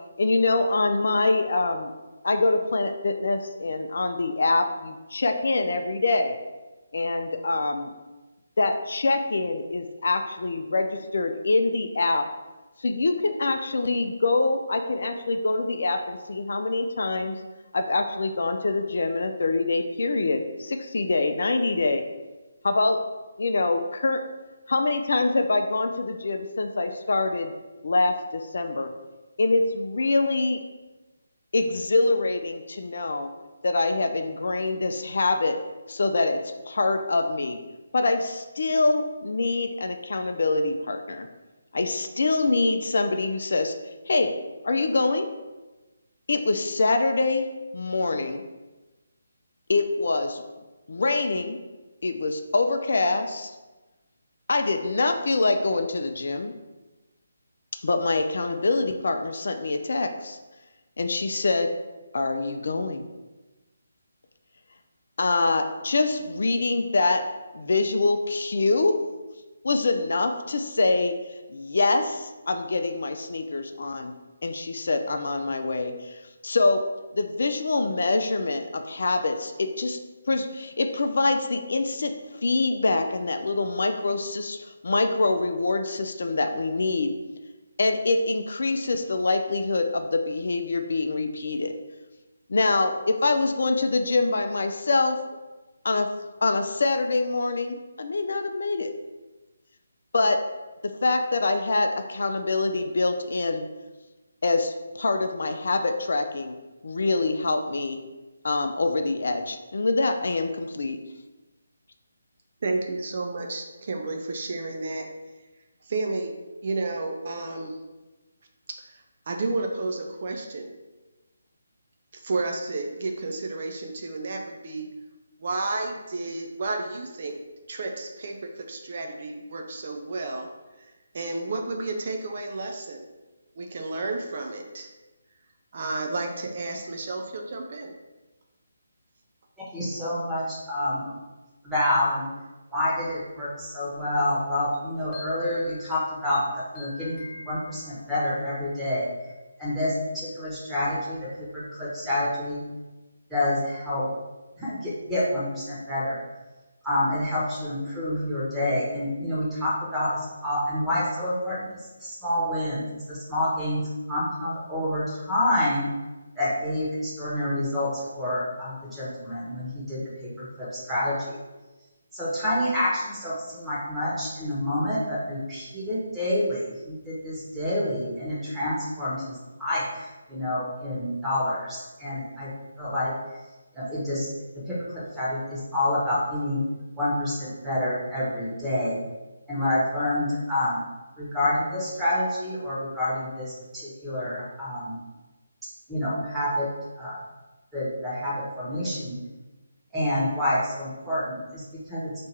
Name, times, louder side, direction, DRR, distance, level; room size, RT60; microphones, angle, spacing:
voice 1, 0.2-1.9 2.2-6.4 6.9-7.9 8.6-12.2 12.8-17.4 17.7-22.0 22.6-23.0 23.4-24.2 24.7-27.5 27.8-28.9 29.4-30.6 31.5-33.3 33.6-35.6 35.9-36.4 36.7-37.6 37.9-41.3 41.7-43.7 44.1-44.3 44.6-45.3 46.3-48.5 49.7-50.4 50.9-51.6 52.0-53.5 54.5-56.5 57.8-60.4 61.0-61.7 62.1-63.0 65.2-67.2 67.5-68.9 69.6-71.1 71.5-74.1 74.4-76.8 77.1-80.0 80.3-87.1 87.8-91.8 92.5-95.2 95.8-96.1 96.4-98.9 100.1-100.4 100.8-103.7 104.4-106.5 106.8-108.0 108.4-111.0, left 3 dB, 60° left, 6 dB, 0.3 m, -25 dB
voice 2, 112.6-115.1 115.9-116.3 116.6-117.8 118.7-120.7 122.1-124.9 125.4-127.4 127.7-130.5 130.8-133.0 133.6-134.9 135.7-137.9, right 2 dB, 45° right, 2 dB, 0.5 m, -31 dB
voice 3, 139.7-141.1 141.6-142.3 142.7-147.2 147.5-149.0 149.6-152.6 153.3-154.0 154.6-156.2 156.8-162.8 163.1-165.9 166.4-171.4 172.1-182.5 182.8-183.1 183.7-184.3 184.7-186.6 187.0-189.0 189.5-190.8 191.2-195.0 195.9-196.7 197.0-197.2 197.7-199.2 199.9-202.1, left 1 dB, 5° right, -10 dB, 1.3 m, -28 dB
sound 1, 144.7-148.2, left 2 dB, 15° left, 1.0 m, -45 dB
3.5 x 2.9 x 4.3 m, 1.1 s
figure-of-eight pair, 150°, 0 cm